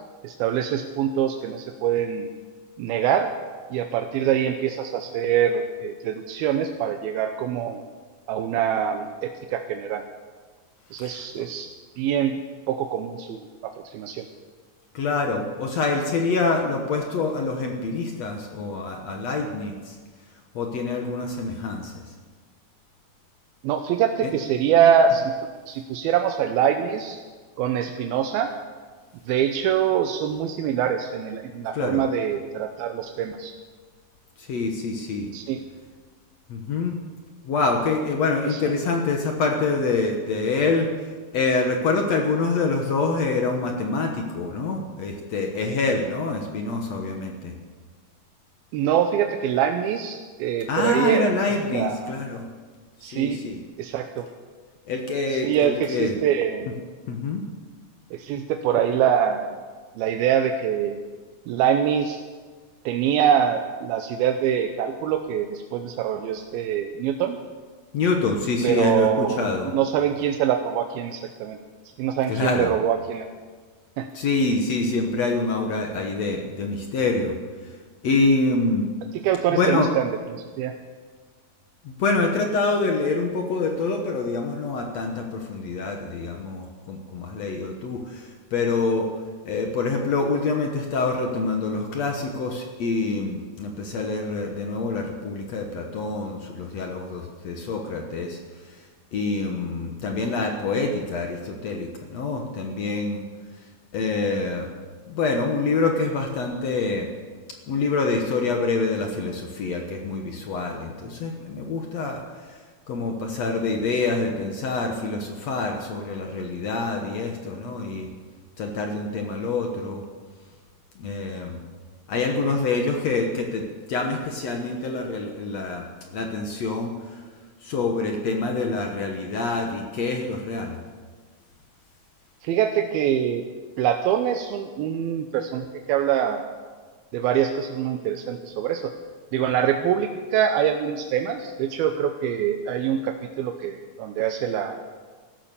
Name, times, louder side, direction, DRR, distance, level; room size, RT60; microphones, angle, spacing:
voice 1, 0.2-2.3 2.8-3.3 3.7-7.8 8.3-10.0 10.9-11.7 12.0-12.4 12.7-14.3 23.6-25.3 25.7-27.2 27.6-28.5 29.3-33.5 35.3-35.6 38.5-38.7 48.7-51.3 51.7-52.1 53.0-53.4 53.8-54.3 55.3-56.7 58.1-59.6 60.0-61.0 61.5-62.2 62.9-67.4 68.6-69.5 69.7-71.6 72.0-73.3 74.0-74.1 79.2-80.7 122.3-122.6 132.4-133.4 133.8-136.5 137.1-138.9 139.3-144.8, right 9 dB, 85° right, 5 dB, 2.6 m, -24 dB
voice 2, 14.9-20.0 20.5-21.9 31.7-32.0 34.4-35.3 36.5-36.9 37.4-47.5 50.7-52.5 53.0-53.6 54.9-56.1 57.1-57.4 67.9-69.7 72.3-72.7 74.1-77.3 77.6-77.8 78.0-78.9 79.5-79.9 81.8-89.1 89.4-98.4 98.7-98.8 99.1-103.2 103.9-104.7 105.1-107.1 107.7-112.6 112.9-118.1 118.6-120.0 121.0-121.6 122.1-127.2 127.6-130.8, left 3 dB, 60° left, 2 dB, 1.9 m, -26 dB
15.5 x 13.0 x 6.9 m, 1.5 s
omnidirectional pair, 4.3 m